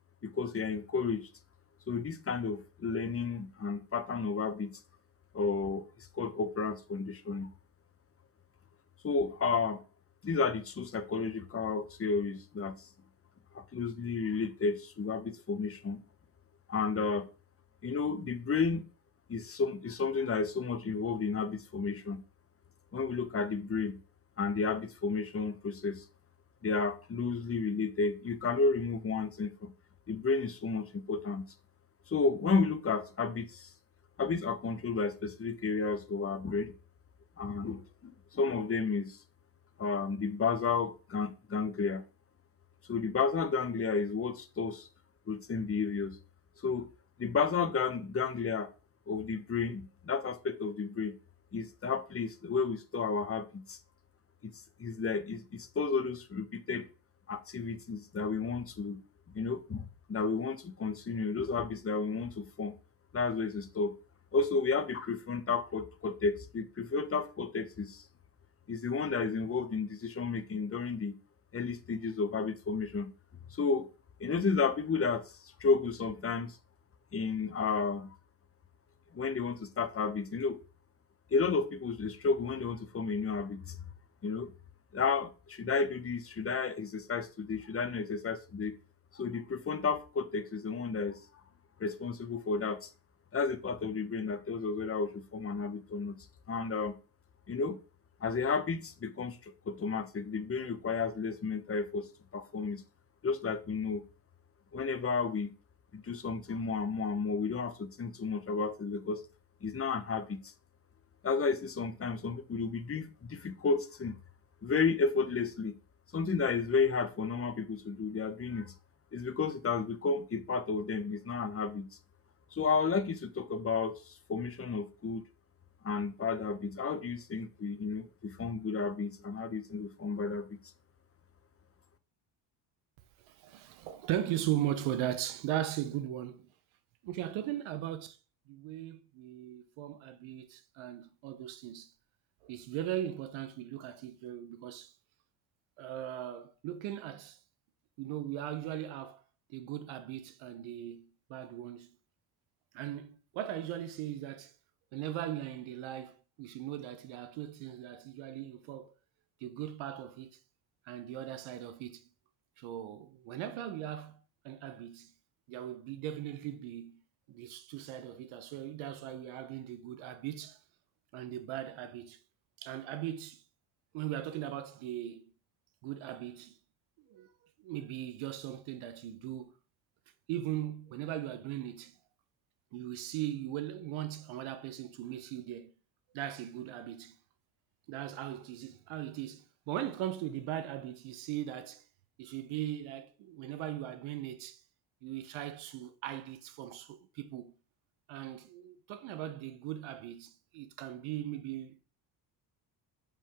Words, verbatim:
because they are encouraged. So this kind of learning and pattern of habits uh, is called operant conditioning. So uh, these are the two psychological theories that are closely related to habit formation. And uh, you know, the brain is some is something that is so much involved in habit formation. When we look at the brain and the habit formation process, they are closely related. You cannot remove one thing from the brain is so much important. So when we look at habits, habits are controlled by specific areas of our brain, and some of them is um, the basal gang- ganglia. So the basal ganglia is what stores routine behaviors. So the basal gang- ganglia of the brain, that aspect of the brain, is that place where we store our habits. It's, it's like it, it stores all those repeated activities that we want to, you know, that we want to continue. Those habits that we want to form. That's where it's stored. Also, we have the prefrontal cort- cortex. The prefrontal cortex is is the one that is involved in decision making during the early stages of habit formation. So you notice that people that struggle sometimes in uh when they want to start habits, you know, a lot of people dey struggle when they want to form a new habit. You know, how should I do this? Should I exercise today? Should I not exercise today? So the prefrontal cortex is the one that is responsible for that. That's the part of the brain that tells us whether we should form an habit or not. And um, you know, as a habit becomes tr- automatic, the brain requires less mental effort to perform it. Just like we know, whenever we we do something more and more and more, we don't have to think too much about it because it's now an habit. That's why I see sometimes some people will be doing difficult thing very effortlessly. Something that is very hard for normal people to do, they are doing it. It's because it has become a part of them. It's now an habit. So I would like you to talk about formation of good and bad habits. How do you think we, you know, we form good habits, and how do you think we form bad habits? Thank you so much for that. That's a good one. If you are talking about the way we form habits and all those things, it's very, very important we look at it very because uh, looking at, you know, we are usually have the good habits and the bad ones. And what I usually say is that whenever we are in the life, we should know that there are two things that usually involve the good part of it and the other side of it. So whenever we have an habit, there will be definitely be these two sides of it as well. That's why we are having the good habits and the bad habits. And habits, when we are talking about the good habits, maybe just something that you do even whenever you are doing it, you will see you will want another person to meet you there. That's a good habit. That's how it is. How it is. But when it comes to the bad habit, you see that it should be like whenever you are doing it, you will try to hide it from so- people. And talking about the good habits, it can be maybe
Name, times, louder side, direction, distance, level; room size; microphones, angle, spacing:
voice 1, 0.2-1.3 1.9-4.8 5.3-7.5 9.0-9.8 10.2-12.9 13.5-16.0 16.7-17.3 17.8-18.8 19.3-22.2 22.9-24.0 24.4-26.0 26.6-29.7 30.1-31.4 32.1-33.7 34.2-36.7 37.4-39.2 39.8-42.0 42.9-44.9 45.3-46.2 46.6-46.9 47.2-48.7 49.1-51.2 51.5-53.8 54.4-54.5 54.8-56.8 57.3-59.0 59.3-62.7 63.1-63.9 64.3-68.1 68.7-71.2 71.5-73.1 73.5-73.9 74.2-76.6 77.1-78.2 79.1-80.6 81.3-83.8 84.2-84.5 84.9-88.8 89.1-91.2 91.8-92.9 93.3-96.2 96.5-97.0 97.5-97.8 98.2-102.1 102.3-102.8 103.2-104.0 104.7-105.5 105.9-109.2 109.6-110.5 111.2-114.2 114.6-115.7 116.1-118.7 119.1-121.9 122.5-125.2 125.8-130.6, left 4 dB, 30° left, 1.2 m, -32 dB
voice 2, 133.2-136.5 137.0-138.2 138.5-141.9 142.4-144.9 145.8-147.4 148.0-149.2 149.5-151.9 152.7-154.5 154.9-158.9 159.4-160.4 160.9-162.0 162.6-165.1 165.5-167.0 167.3-170.6 171.1-172.2 172.6-173.4 173.9-175.3 175.8-176.6 177.1-177.3 177.6-179.5 180.3-182.0 182.7-185.7 186.1-187.2 187.9-191.8 192.2-194.6 195.0-197.5 198.1-201.8, right 12 dB, 75° right, 1.0 m, -39 dB
7.2 x 5.5 x 3.6 m
supercardioid pair, 75°, 48 cm